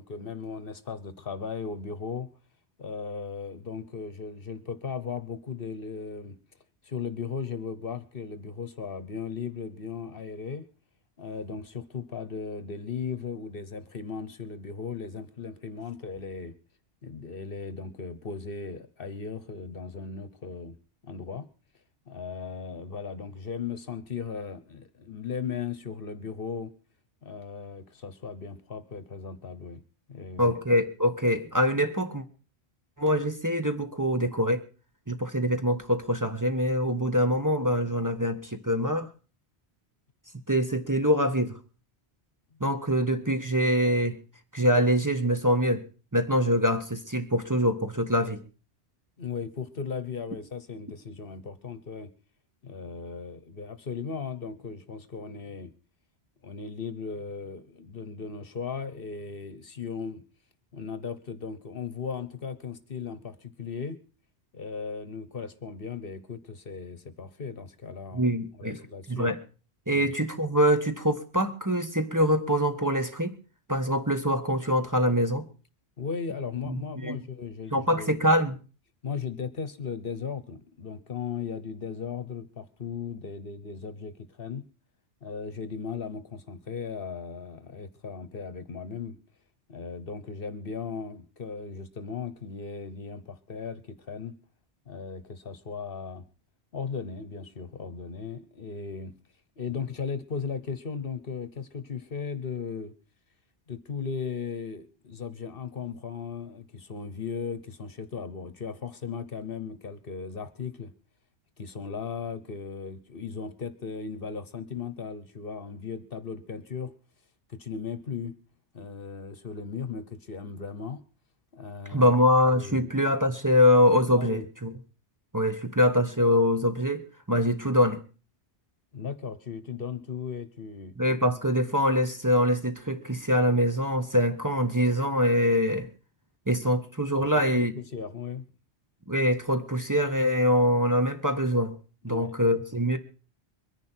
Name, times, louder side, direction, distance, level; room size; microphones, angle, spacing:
voice 1, 0.0-2.3 2.8-6.4 6.8-10.6 11.2-16.5 17.0-20.8 21.0-21.5 22.1-26.7 27.2-29.8 30.1-30.6 49.2-52.1 52.6-55.7 56.4-60.2 60.7-64.0 64.5-68.3 68.6-69.3 69.9-70.1 76.0-78.2 79.0-84.6 85.2-89.2 89.7-94.4 94.9-96.2 96.7-99.1 99.6-102.9 103.7-110.9 111.6-116.9 117.5-118.4 118.7-121.0 121.5-122.2 122.5-122.9 124.2-124.5 128.9-130.9 137.3-138.4 142.1-142.3, left 5 dB, 55° left, 1.2 m, -37 dB
voice 2, 30.4-32.2 33.0-34.6 35.1-39.1 40.5-41.6 42.6-44.2 44.5-45.8 46.1-48.4 68.1-68.8 69.1-69.4 69.9-73.3 73.7-75.5 76.7-76.8 77.0-77.2 77.7-78.6 121.9-124.7 125.3-127.0 127.3-128.0 131.0-135.9 136.5-137.7 139.1-141.8 142.0-143.0, equal, 15° right, 1.4 m, -24 dB
23.0 x 10.5 x 4.4 m
omnidirectional pair, 1.1 m